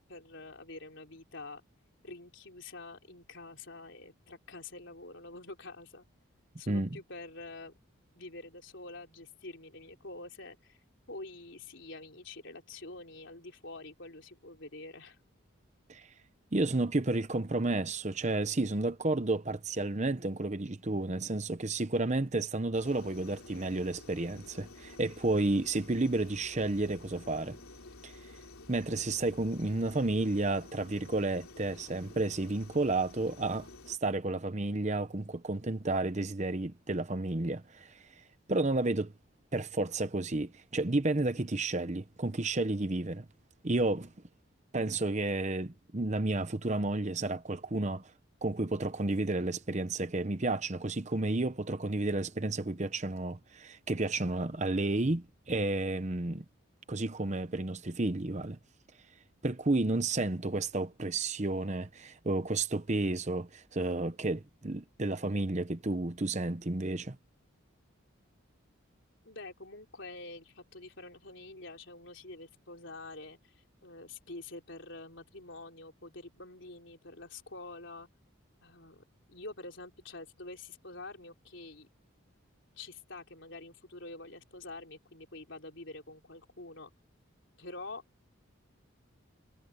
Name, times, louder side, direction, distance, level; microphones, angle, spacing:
voice 1, 0.0-1.6 2.0-6.1 6.6-7.7 8.1-10.8 11.1-15.2 69.2-78.1 78.6-81.9 82.8-86.9 87.6-88.0, left 2 dB, 60° left, 4.2 m, -47 dB
voice 2, 16.5-27.6 28.0-28.1 28.7-38.0 38.5-39.1 39.5-43.3 43.6-44.1 44.7-48.1 48.4-56.4 56.9-58.6 59.4-67.2, right 2 dB, 35° right, 0.9 m, -31 dB
sound 1, 22.7-34.0, left 2 dB, 90° left, 3.6 m, -51 dB
head